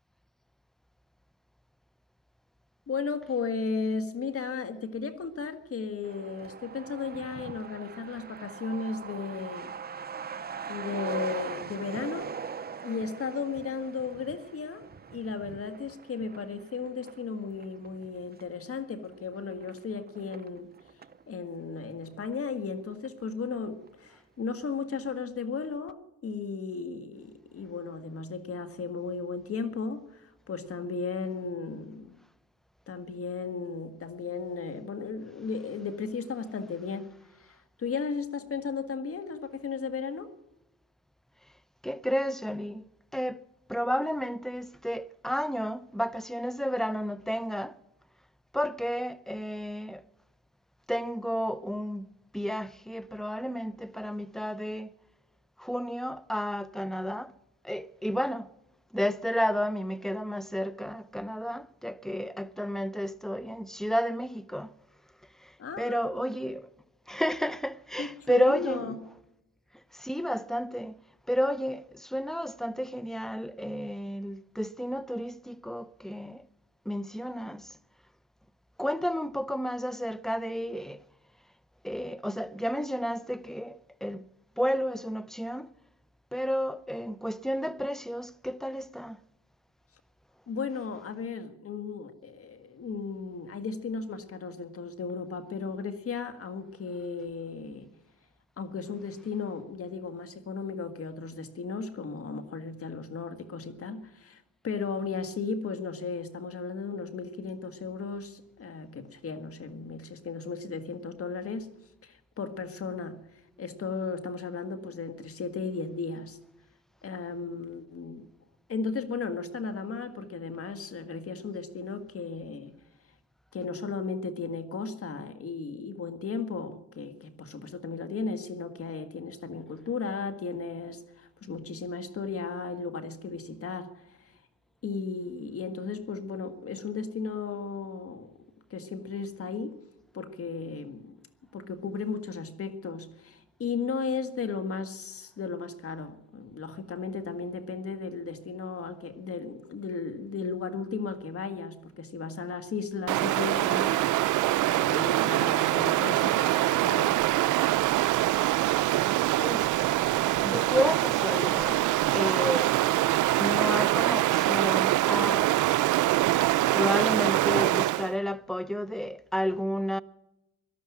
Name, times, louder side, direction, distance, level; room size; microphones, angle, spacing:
voice 1, 2.9-9.8 10.7-12.3 12.8-20.7 21.3-32.2 32.9-37.1 37.8-40.3 65.6-66.1 68.0-69.0 90.5-97.9 98.6-111.7 112.0-113.2 113.6-116.4 117.0-118.3 118.7-122.7 123.5-134.1 134.8-138.3 138.7-139.8 140.1-141.2 141.5-154.0 154.3-157.2, left 5 dB, 50° left, 1.8 m, -35 dB
Truck, 6.0-21.2 21.5-21.6 21.9-22.8 23.1-23.2 23.5-23.9, right 6 dB, 30° right, 0.8 m, -42 dB
voice 2, 41.8-42.8 43.1-43.4 43.7-47.8 48.5-50.0 50.9-52.1 52.3-54.9 55.6-57.3 57.6-58.5 58.9-64.7 65.4-65.5 65.8-66.7 67.1-69.0 69.9-71.0 71.3-76.4 76.9-77.8 78.8-81.0 81.8-84.2 84.6-85.7 86.3-89.2 159.4-159.7 160.4-161.8 162.1-162.7 163.4-165.5 166.7-170.0, equal, ahead, 0.6 m, -31 dB
Stream, 153.1-168.1, right 16 dB, 80° right, 0.6 m, -24 dB
18.5 x 12.5 x 6.0 m
cardioid pair, 90°, 30 cm